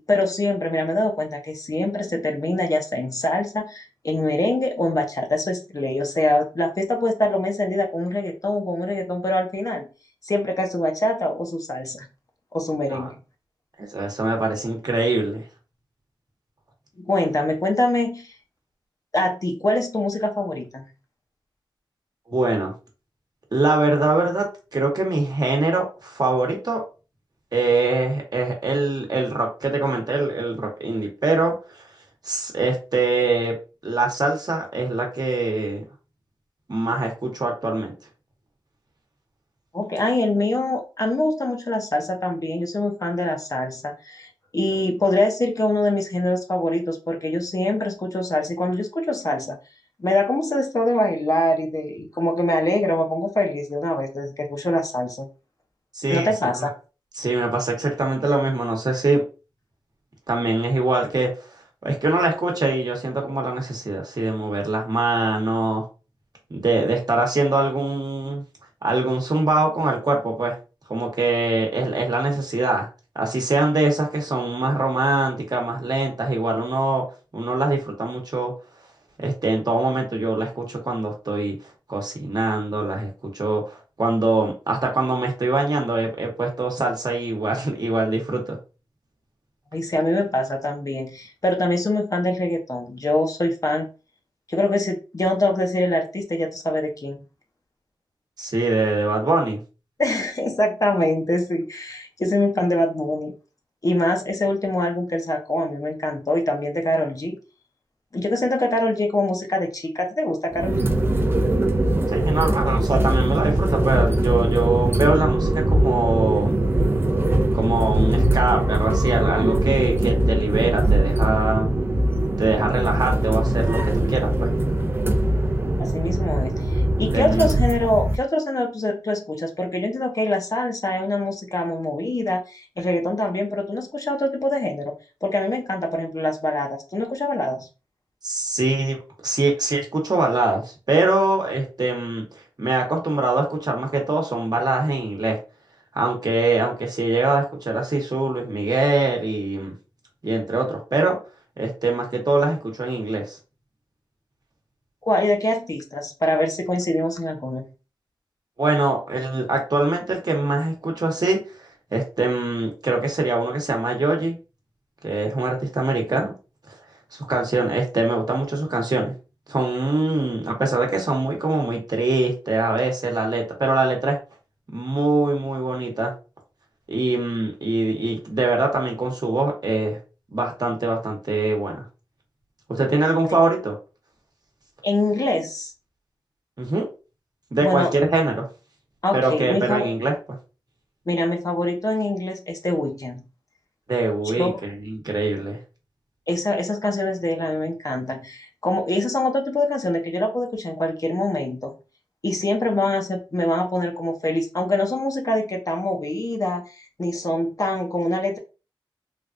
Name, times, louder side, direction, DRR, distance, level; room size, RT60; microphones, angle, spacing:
voice 1, 0.0-9.8 10.2-12.0 12.5-13.1 17.0-18.3 19.1-20.8 39.7-49.5 50.0-55.3 56.1-56.7 89.7-93.9 94.5-97.2 100.0-103.3 103.8-107.4 108.1-110.9 125.8-134.9 135.2-137.7 155.0-157.7 183.3-183.4 184.8-185.7 187.6-187.9 189.0-189.8 191.1-193.2 194.4-194.6 196.3-201.7 202.2-208.4, left 1 dB, 40° left, 3 dB, 0.7 m, -24 dB
voice 2, 13.8-15.4 22.3-22.7 23.5-26.8 27.5-31.5 32.2-33.5 33.8-35.8 36.7-37.9 55.9-56.3 56.6-56.7 57.2-59.2 60.3-61.3 61.8-65.9 66.5-68.4 68.8-70.6 70.9-72.9 73.1-77.0 77.3-78.5 79.2-81.6 81.9-83.1 83.3-88.6 98.4-99.6 112.1-116.6 117.5-121.7 122.4-124.5 127.1-127.5 138.2-139.0 139.2-142.2 142.6-145.4 145.9-149.7 150.2-151.2 151.6-153.4 158.6-164.4 165.0-166.3 167.1-169.1 169.5-174.2 174.7-176.1 176.9-180.0 180.3-181.8 182.7-183.7 186.6-186.9 187.5-188.5 189.1-190.4 193.9-195.6, right 2 dB, 50° right, 1 dB, 0.9 m, -23 dB
Train Tunnel, 110.5-128.2, right 1 dB, 25° right, 0.4 m, -21 dB
3.3 x 2.3 x 2.5 m, 0.32 s
wide cardioid pair, 80°, 9 cm